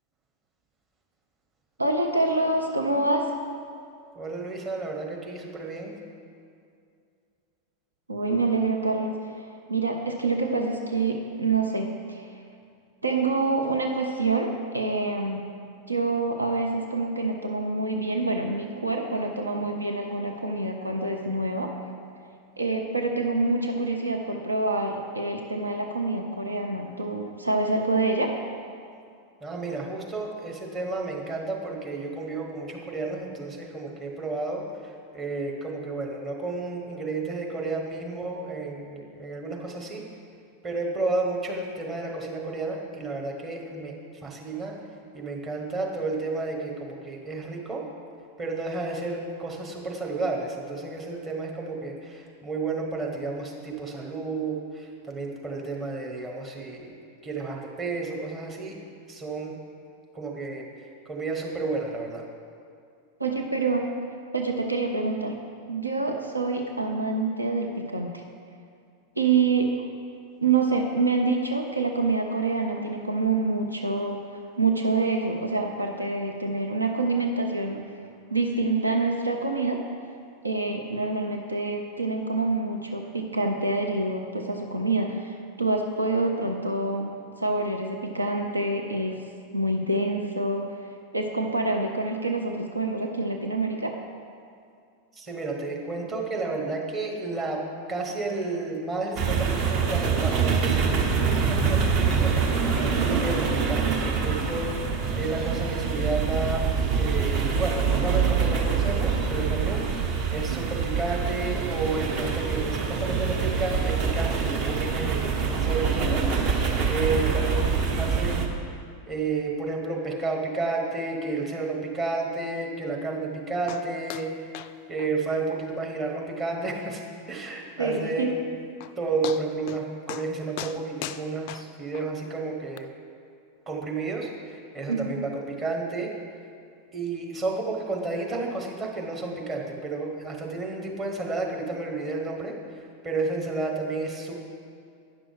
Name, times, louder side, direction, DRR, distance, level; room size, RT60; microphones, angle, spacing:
voice 1, 1.8-3.3 8.1-9.4 9.7-12.3 13.0-15.4 15.9-21.7 22.6-28.3 63.2-63.8 64.3-65.3 65.7-68.2 69.2-69.7 70.4-74.2 74.6-77.8 78.3-79.8 80.4-89.2 89.5-90.7 91.1-94.0 127.8-128.3 134.9-135.2, right 3 dB, 80° right, 3 dB, 0.6 m, -26 dB
voice 2, 4.1-5.9 29.4-40.0 40.6-43.9 44.2-44.7 45.1-47.8 48.4-56.9 57.2-58.8 59.1-59.5 60.1-60.6 61.1-62.2 95.2-97.6 97.9-104.7 105.1-106.6 106.9-109.9 110.3-116.2 116.5-118.5 119.1-124.3 124.9-127.0 127.3-128.3 129.0-132.9 133.7-136.1 136.9-142.5 143.0-144.3, right 3 dB, 20° right, -1 dB, 1.4 m, -31 dB
sound 1, 99.2-118.5, right 5 dB, 45° right, 0.9 m, -25 dB
sound 2, 123.7-123.8 124.1-124.3 124.5-124.7 125.0-125.1 125.5-125.6 126.0-126.1 126.6-126.7 128.4-128.5 128.8-128.9 129.2-129.8 130.1-130.3 130.6-132.1 132.8-132.9, left 10 dB, 45° left, 0.3 m, -37 dB
9.4 x 6.1 x 4.9 m, 2.4 s
figure-of-eight pair, 90°, 0 cm